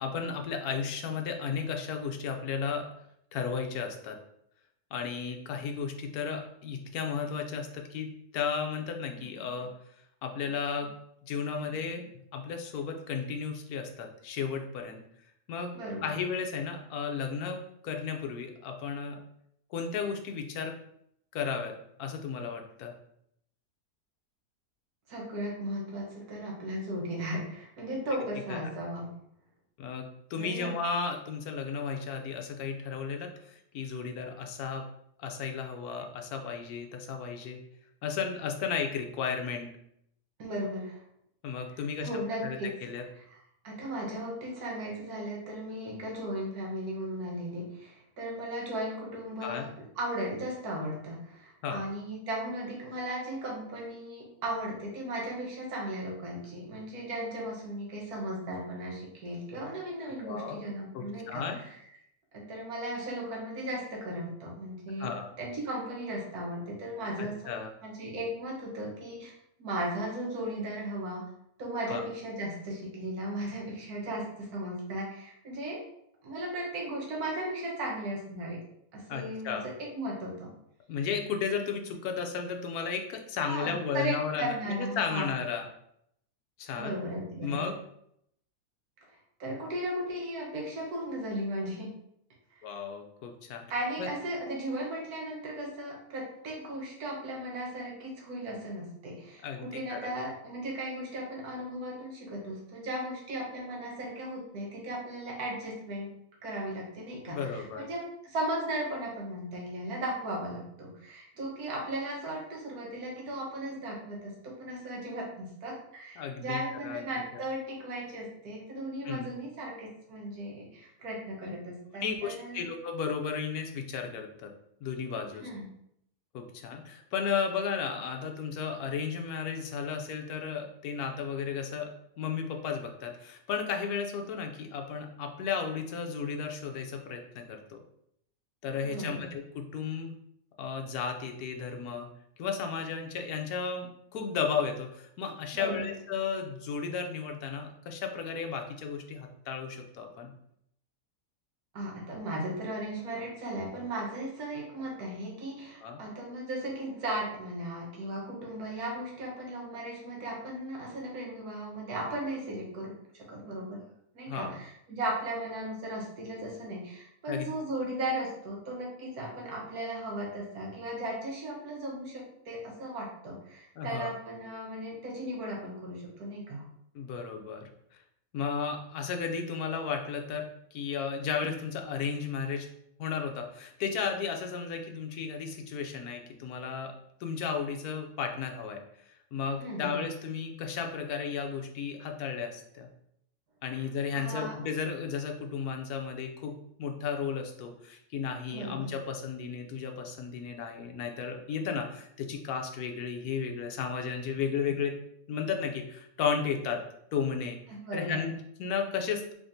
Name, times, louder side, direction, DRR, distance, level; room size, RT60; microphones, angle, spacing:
voice 1, 0.0-2.8 3.3-4.2 4.9-9.7 10.2-10.9 11.3-15.0 15.5-17.6 17.8-19.2 19.7-20.8 21.3-22.9 28.5-28.6 29.8-34.8 35.2-37.6 38.0-39.7 41.4-42.1 42.4-43.0 49.4-49.7 51.6-51.8 60.2-60.6 60.9-61.6 65.0-65.3 67.2-67.7 71.9-72.0 79.1-79.7 80.9-85.7 86.6-87.0 87.4-87.8 92.6-93.6 94.0-94.1 99.4-100.1 107.3-107.9 116.2-117.1 119.1-119.3 121.4-121.5 121.9-124.5 124.8-125.5 126.3-131.9 132.2-137.8 138.6-140.1 140.6-142.1 142.4-150.3 155.8-156.0 164.3-164.6 167.3-167.5 173.8-174.1 176.9-177.7 178.3-182.7 183.0-186.9 187.2-188.8 189.3-192.9 193.6-204.9 205.3-206.8 207.1-207.6 207.9-209.3, left 6 dB, 75° left, 4 dB, 1.1 m, -34 dB
voice 2, 15.7-16.1 25.1-29.1 30.4-30.7 40.4-41.0 42.0-42.7 43.1-43.4 43.6-49.7 50.0-61.7 62.3-65.1 65.4-67.6 67.8-69.3 69.6-71.2 71.6-75.8 76.2-78.6 78.9-80.5 83.5-85.3 86.7-87.7 89.4-91.9 92.5-92.7 93.7-106.1 106.4-122.6 125.4-125.7 138.8-139.2 145.5-145.9 151.7-163.8 164.1-176.6 189.6-190.0 194.1-194.5 198.5-198.9 207.7-208.2, right 1 dB, 75° right, -2 dB, 1.4 m, -36 dB
3.5 x 3.5 x 2.6 m, 0.73 s
omnidirectional pair, 1.7 m